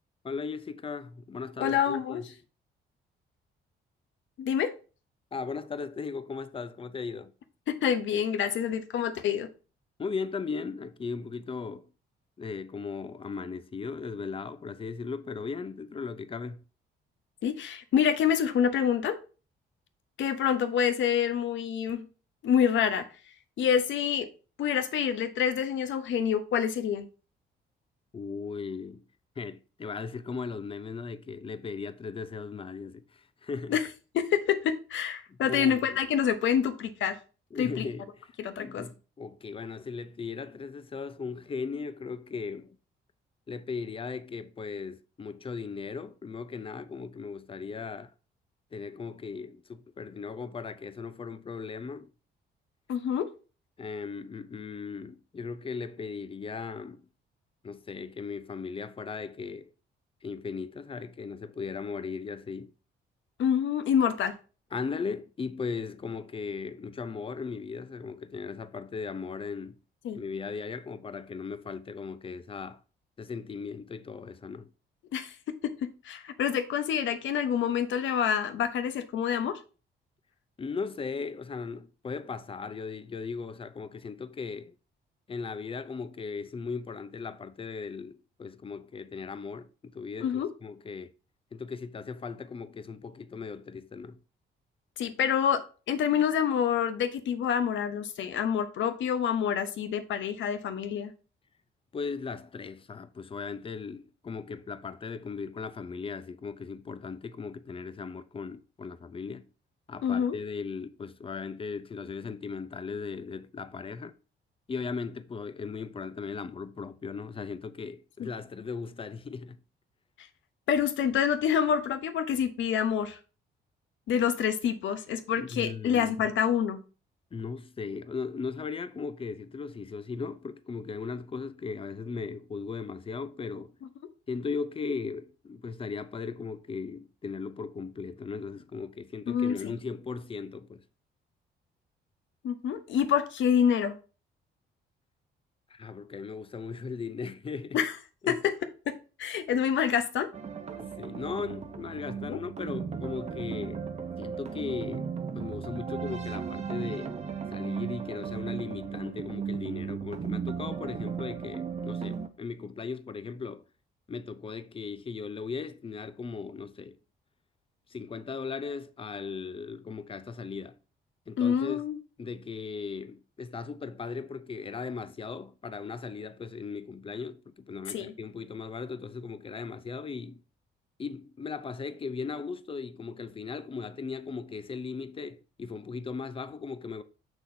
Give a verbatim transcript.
Hola Jessica, buenas tardes, Hola, ¿cómo estás? Omar. Dime. Ah, buenas tardes, te digo, ¿cómo estás? ¿Cómo te ha ido? Bien, gracias a ti. ¿Cómo te ha ido? Muy bien también, aquí un poquito eh, como amanecido, desvelado, por así decirlo, pero bien, dentro de lo que cabe. ¿Sí? Mira que me surge una pregunta que de pronto puede ser muy, muy rara. Y es si pudieras pedirle tres deseos a Eugenio, ¿cuáles serían? Uy, te voy a decir como de los memes, ¿no? De que le pediría tres deseos más y así. Pero teniendo en cuenta que no se pueden duplicar, triplicar o cualquier otra cosa. Ok, bueno, si le pidiera tres deseos a un genio, yo creo que le pediría de que pues mucho dinero, primero que nada, como que me gustaría tener como que súper dinero como para que eso no fuera un problema. Ujú. Em, mm, mm, yo creo que le pediría, no sé, que mi familia fuera de que infinita, ¿sabe? Que no se pudiera morir y así. Ujú, inmortal. Ándale, y pues como que mucho amor en mi vida, o sea, como que tener esa parte de amor en, en mi Sí. vida diaria, como para que no me falte como que esa, ese sentimiento y todo eso, ¿no? ¿Pero usted considera que en algún momento le va, va a carecer como de amor? No sé, o sea, puede pasar, yo, di- yo digo, o sea, como que siento que en la vida como que es muy importante la parte del, pues como que tener amor en tu vida, entonces Ujú. como que siento que si te hace falta como que es un poquito medio triste, ¿no? Sí, pero en términos de amor, ¿de qué tipo de amor habla usted? ¿Amor propio o amor así de pareja, de familia? Pues las tres, ah, pues obviamente el, como que la parte de convivir con la familia, así como que es importante como que tener ese amor con, con la familia, aparte Ujú. del, pues obviamente situaciones sentimentales de, de la pareja, y obviamente pues es muy importante también el amor propio, ¿no? O sea, siento que Sí. las tres me gustaría. Pero usted entonces no tiene amor propio porque si pide amor de los tres tipos es porque le hace Mm, falta uno. no sé, no, no sabría como que decírtelo si sí o si no, porque como que hay unas cosas que a veces me juzgo demasiado, pero Ujú. siento yo que pues estaría padre como que tenerlo por completo, ¿no? Entonces como que siento que Mm, no en un sí. cien por ciento pues. Ujú. ¿Y por qué dinero? Ah, porque a mí me gusta mucho el dinero. ¿Es muy mal gastón? Sí, no, malgastar no, pero como que siento que pues me gusta mucho como que la parte de salir y que no sea una limitante como que el dinero, porque me ha tocado, por ejemplo, de que, no sé, en mi cumpleaños, por ejemplo, me tocó de que dije yo le voy a destinar como, no sé, cincuenta dólares al, como que a esta salida. Entonces, Mm, de que estaba súper padre porque era demasiado para una salida, pues, en mi cumpleaños, porque pues normalmente aquí sí. un poquito más barato, entonces como que era demasiado y, y me la pasé de que bien a gusto y como que al final, como ya tenía como que ese límite y fue un poquito más bajo, como que me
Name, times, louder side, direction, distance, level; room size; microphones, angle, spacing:
voice 1, 0.2-2.3 5.3-7.3 10.0-11.9 12.4-16.6 28.1-29.0 29.4-33.8 35.3-36.0 37.5-38.3 38.6-42.8 43.5-48.1 48.7-52.1 53.8-57.1 57.6-59.7 60.2-62.7 64.7-69.8 70.1-72.8 73.2-74.7 80.6-84.7 85.3-91.1 91.5-94.2 101.9-109.5 109.9-114.2 114.7-119.6 125.4-126.3 127.3-133.8 134.3-140.8 145.7-147.8 148.2-148.4 150.8-153.9 154.2-157.2 157.5-163.6 164.1-167.0 167.9-170.8 171.3-171.8 172.2-180.4 181.0-187.0, left 5 dB, 25° left, 0.5 m, -37 dB
voice 2, 1.6-2.2 4.4-4.7 7.7-9.5 17.4-19.2 20.2-22.1 22.4-23.0 23.6-24.3 24.6-27.1 33.7-33.8 34.1-37.2 37.6-37.9 38.4-38.8 52.9-53.3 63.4-64.3 70.0-70.2 75.1-75.3 76.0-79.6 90.2-90.5 95.0-95.6 95.9-101.1 110.0-110.4 118.2-118.3 120.7-123.2 124.1-126.8 139.3-139.7 142.4-144.0 147.7-147.9 148.3-148.5 148.9-149.0 149.2-150.3 152.2-152.4 171.4-172.0 177.9-178.1, left 8 dB, 70° left, 0.9 m, -27 dB
sound 1, 150.3-162.3, right 6 dB, 35° right, 0.8 m, -36 dB
6.7 x 6.1 x 2.7 m
cardioid pair, 90°, 20 cm